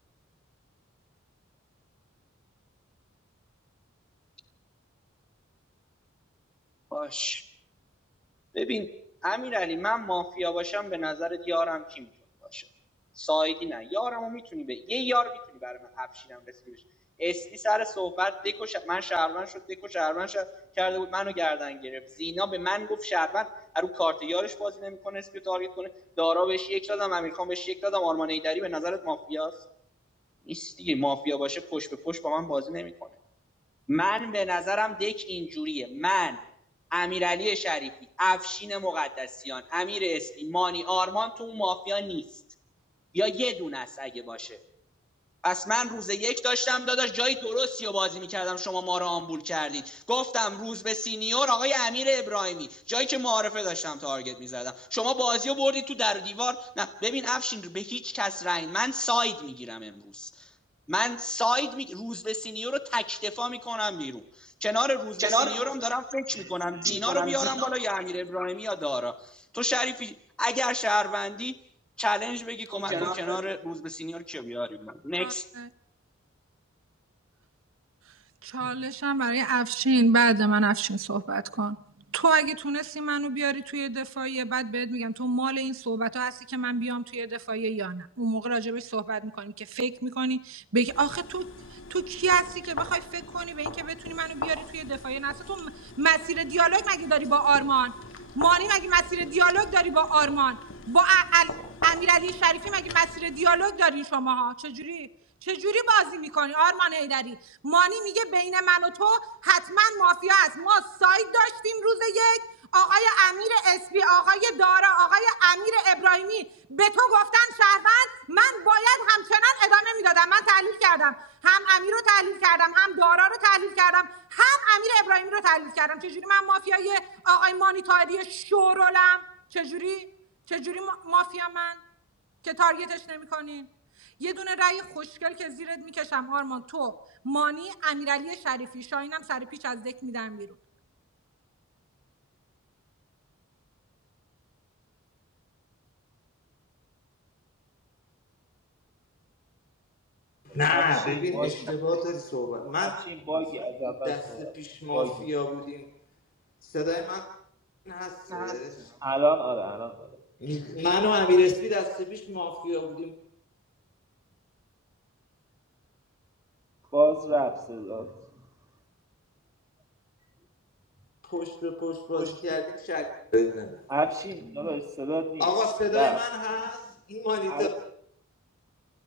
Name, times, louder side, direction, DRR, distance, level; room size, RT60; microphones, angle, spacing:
voice 1, 6.9-7.4 8.5-8.9 9.2-12.1 12.5-12.6 13.2-15.3 15.6-16.4 16.7-16.8 17.2-19.5 19.8-20.5 20.8-23.5 23.7-25.9 26.2-29.5 30.5-32.9 33.9-36.4 36.9-37.9 38.2-42.2 43.1-44.6 45.4-60.5 60.9-69.1 69.5-71.5 72.0-75.4, left 1 dB, 5° left, 7 dB, 1.8 m, -29 dB
voice 2, 65.2-65.7 66.3-67.7 72.7-73.4 150.5-151.7 152.8-154.5 154.9-155.3 158.3-160.2 166.9-168.3 172.1-172.6 173.9-175.5 175.9-176.2 177.5-177.7, right 1 dB, 15° right, 6 dB, 2.7 m, -29 dB
voice 3, 75.2-75.7 78.4-81.8 82.1-91.4 91.9-95.7 96.0-97.9 98.3-100.6 100.9-101.5 101.8-105.1 105.4-107.4 107.6-112.4 112.7-116.4 116.7-121.1 121.4-129.2 129.5-130.0 130.5-131.8 132.4-133.7 134.2-136.9 137.2-140.5, right 5 dB, 80° right, 14 dB, 1.2 m, -23 dB
sound 1, 90.9-103.7, left 3 dB, 70° left, 3.6 m, -41 dB
voice 4, 150.4-152.9 154.0-155.8 156.6-157.2 157.9-158.9 160.4-163.1 171.2-173.1 173.3-173.8 175.4-177.7, left 3 dB, 45° left, 6 dB, 3.0 m, -28 dB
30.0 x 26.5 x 4.8 m, 0.64 s
head